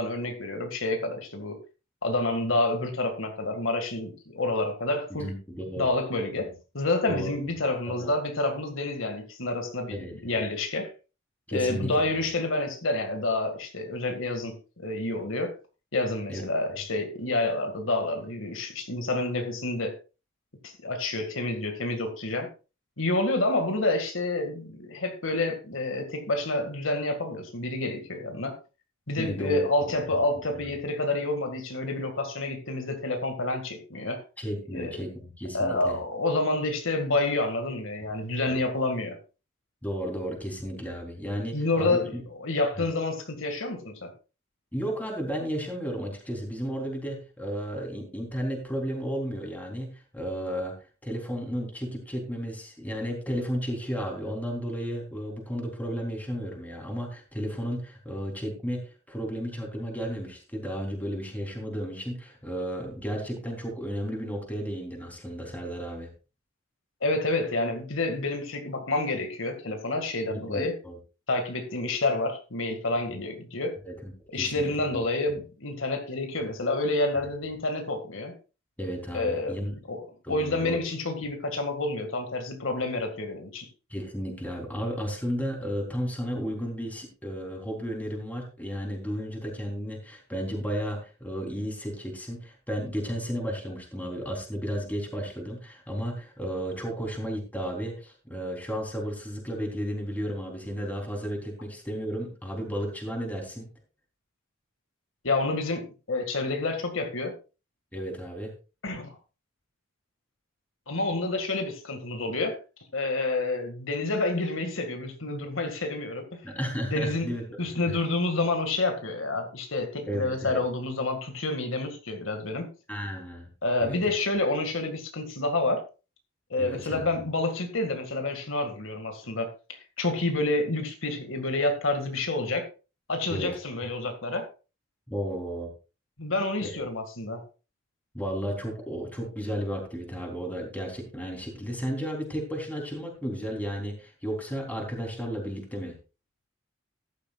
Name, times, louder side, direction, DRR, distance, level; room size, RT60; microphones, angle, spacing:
voice 1, 0.0-1.6 2.0-5.3 5.8-10.9 11.5-15.5 15.9-19.9 20.6-22.5 23.0-28.6 29.1-34.2 34.7-34.9 35.5-39.2 41.5-44.1 67.0-70.8 71.3-73.7 74.3-78.3 79.1-79.6 79.9-83.7 105.2-107.4 108.8-109.2 110.9-112.6 112.9-116.3 116.9-117.3 117.6-122.7 123.6-125.8 126.5-132.7 133.1-134.5 136.2-137.4, left 2 dB, 75° left, 5 dB, 2.1 m, -28 dB
voice 2, 5.1-5.9 6.4-6.5 7.1-7.3 7.9-8.1 9.9-10.4 11.5-11.9 16.3-16.4 29.2-29.9 30.6-30.7 34.4-36.0 38.5-38.6 39.8-42.2 42.8-42.9 44.7-50.7 51.0-66.1 70.3-71.0 73.8-75.0 78.8-79.7 80.2-80.8 83.9-103.7 107.9-108.5 116.4-117.4 117.9-118.0 120.1-120.6 122.9-123.5 123.8-124.0 126.6-127.1 133.3-133.5 135.1-135.7 136.6-136.7 138.1-145.9, equal, 10° left, 1 dB, 3.7 m, -33 dB
14.0 x 11.5 x 2.5 m, 0.31 s
head